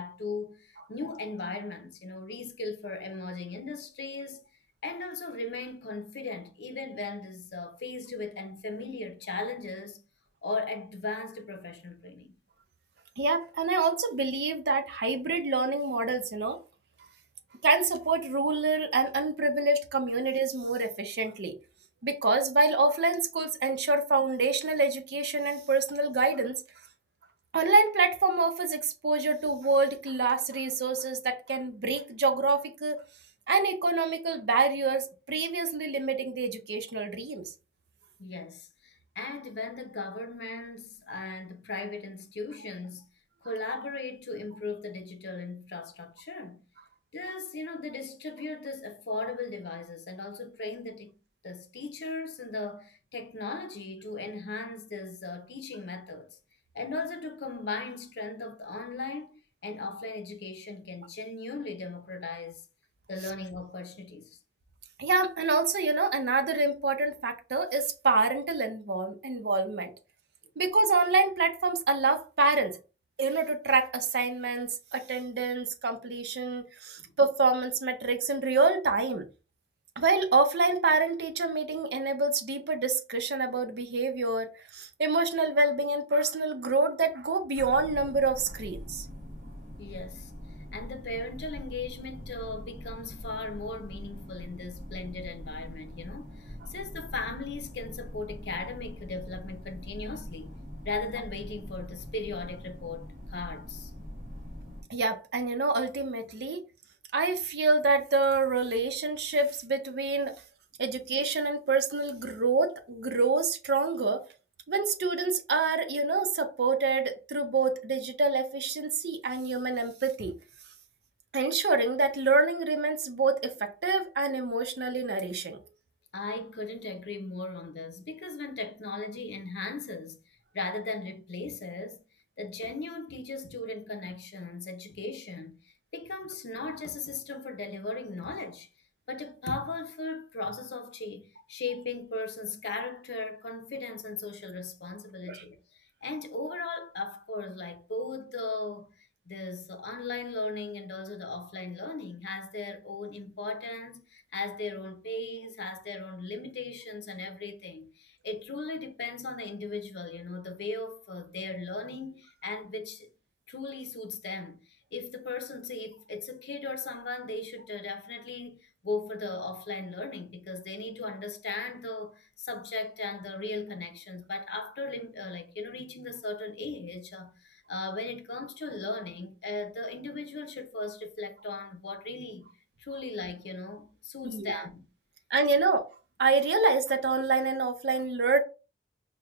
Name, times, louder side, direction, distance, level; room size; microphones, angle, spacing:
voice 1, 0.0-4.4 4.8-10.0 10.4-12.4 38.2-43.1 43.4-46.6 47.1-51.1 51.4-56.3 56.7-59.3 59.6-62.6 63.1-64.4 77.0-77.1 89.8-90.3 90.7-100.5 100.8-103.9 126.1-130.2 130.5-132.0 132.4-135.6 135.9-138.7 139.1-145.6 146.0-148.9 149.3-163.1 163.5-164.6 164.9-182.5 182.8-184.9, left 3 dB, 75° left, 0.6 m, -37 dB
voice 2, 13.2-16.6 17.6-21.5 22.0-26.6 27.5-33.0 33.5-37.5 65.0-69.9 70.6-72.8 73.2-79.3 80.0-89.1 104.9-106.6 107.1-110.3 110.8-114.2 114.7-120.3 121.3-125.6 145.3-145.4 184.2-184.6 185.3-185.9 186.2-188.4, right 3 dB, 75° right, 0.6 m, -27 dB
sound 1, 87.5-104.8, equal, 45° right, 1.0 m, -43 dB
5.8 x 2.2 x 2.4 m
head